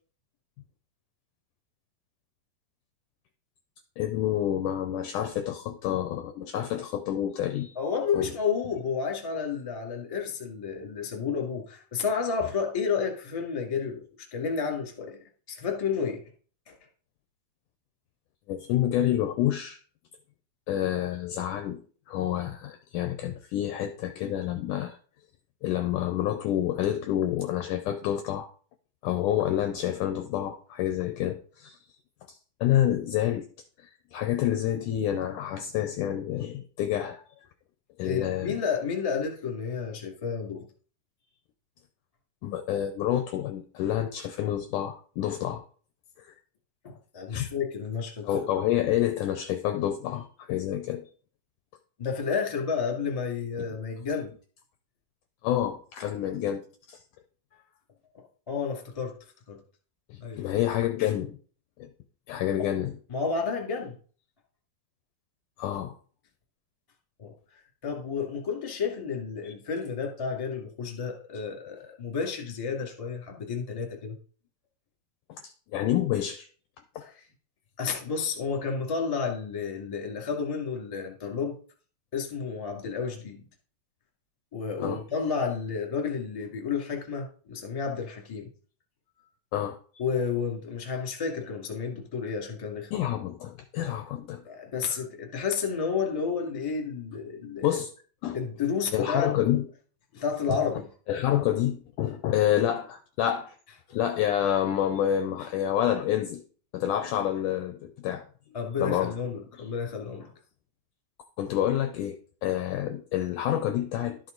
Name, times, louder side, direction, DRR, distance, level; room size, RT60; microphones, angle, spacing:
voice 1, 4.0-7.8 8.1-8.3 18.5-19.8 20.7-25.0 25.6-28.5 29.0-31.8 32.3-33.5 33.8-37.3 38.0-38.5 42.4-45.6 46.2-46.3 47.3-47.5 48.2-51.1 55.4-57.0 60.1-61.4 61.8-61.9 62.3-63.0 65.6-66.0 69.4-69.5 75.3-76.5 84.8-85.0 89.5-89.8 92.9-94.4 94.9-95.1 97.6-97.9 98.2-98.4 98.9-99.7 100.1-100.2 100.5-100.6 101.1-103.6 103.9-106.4 106.7-108.3 108.8-109.1 111.4-114.3, left 11 dB, 80° left, 7 dB, 1.9 m, -28 dB
voice 2, 7.7-14.0 14.3-15.2 15.5-16.2 16.7-16.8 38.0-40.6 46.8-48.3 52.0-54.3 58.1-59.1 59.5-59.6 60.2-60.5 61.0-61.1 62.6-62.7 63.1-63.9 67.2-67.3 67.8-74.2 77.0-77.1 77.8-81.6 82.1-83.4 84.5-88.5 90.0-92.9 94.4-97.8 98.3-99.6 100.1-100.9 103.9-104.0 108.5-110.3, left 5 dB, 15° left, 1 dB, 1.2 m, -31 dB
12.0 x 6.3 x 3.9 m, 0.42 s
omnidirectional pair, 4.3 m